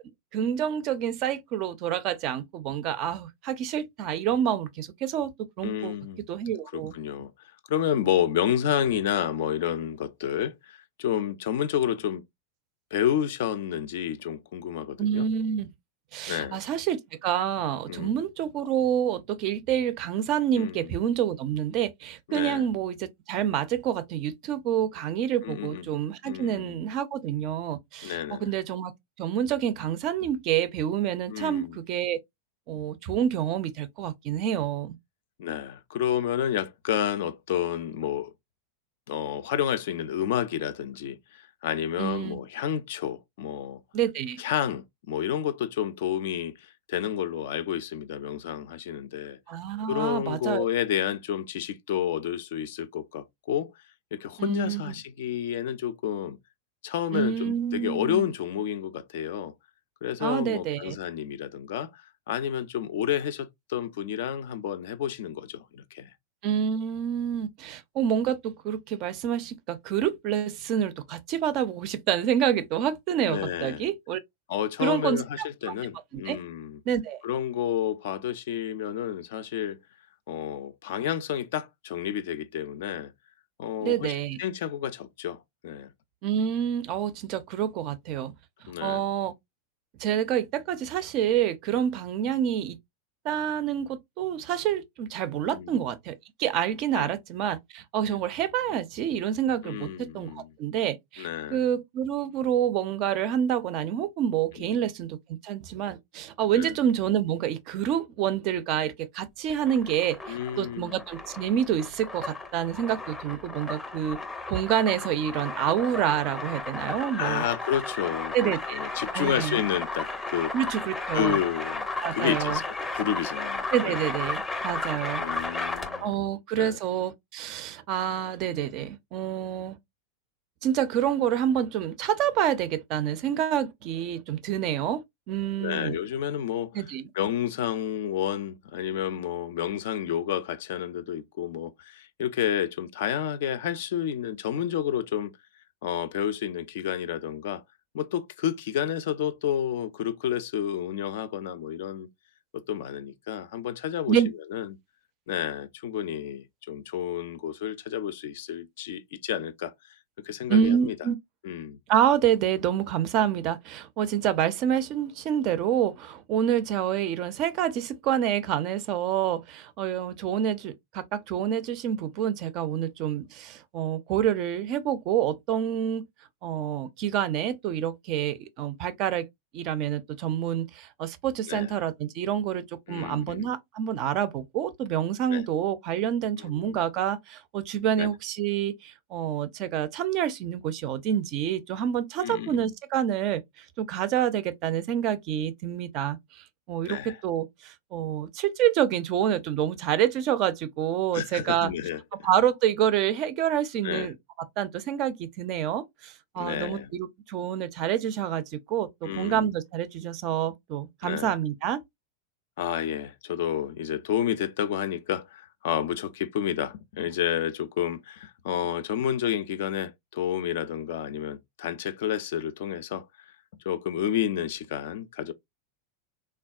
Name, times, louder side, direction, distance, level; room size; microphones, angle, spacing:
voice 1, 0.3-5.9 6.3-6.9 15.0-15.7 16.1-28.9 29.2-32.2 32.7-35.0 42.0-42.4 43.9-44.4 49.5-50.6 54.4-54.9 57.1-58.2 60.2-61.0 66.4-74.2 74.8-75.7 76.1-76.4 76.9-77.2 83.8-84.4 86.2-88.3 88.8-89.3 90.0-92.8 93.2-114.2 114.5-117.4 118.3-118.8 119.1-119.6 120.5-121.4 122.0-122.6 123.7-125.2 126.0-129.8 130.6-136.0 136.7-137.1 154.1-154.3 160.5-161.2 161.9-176.0 176.4-179.3 179.5-201.7 202.2-204.1 204.6-211.8, right 10 dB, 40° right, 0.4 m, -28 dB
voice 2, 5.6-6.2 6.7-12.2 12.9-15.3 16.3-16.6 17.9-18.2 20.6-20.9 22.3-22.6 25.4-25.8 26.2-26.8 28.0-28.5 31.3-31.8 35.4-38.3 39.1-43.8 44.4-49.4 49.8-53.7 54.1-56.4 56.8-59.5 60.0-66.1 73.3-73.8 74.5-76.8 77.2-79.8 80.3-83.1 83.6-85.9 88.7-89.0 95.5-95.8 96.9-97.1 99.6-100.5 101.2-101.6 104.6-104.8 106.5-106.7 110.3-111.0 117.2-120.5 121.1-124.0 125.2-126.3 126.6-126.8 135.6-136.8 137.1-145.3 145.8-147.6 147.9-152.1 152.5-154.2 154.5-154.8 155.3-159.7 160.2-161.0 161.4-161.8 181.5-181.7 182.9-183.5 185.3-185.5 186.4-186.8 188.0-188.1 192.2-192.7 196.9-197.2 201.1-202.3 203.8-204.1 206.4-206.9 209.0-209.5 211.0-211.4 212.6-223.1 223.6-225.3, left 10 dB, 55° left, 0.3 m, -30 dB
sound 1, 109.5-126.1, left 3 dB, 10° left, 0.6 m, -34 dB
3.3 x 2.2 x 2.2 m
figure-of-eight pair, 90°, 0 cm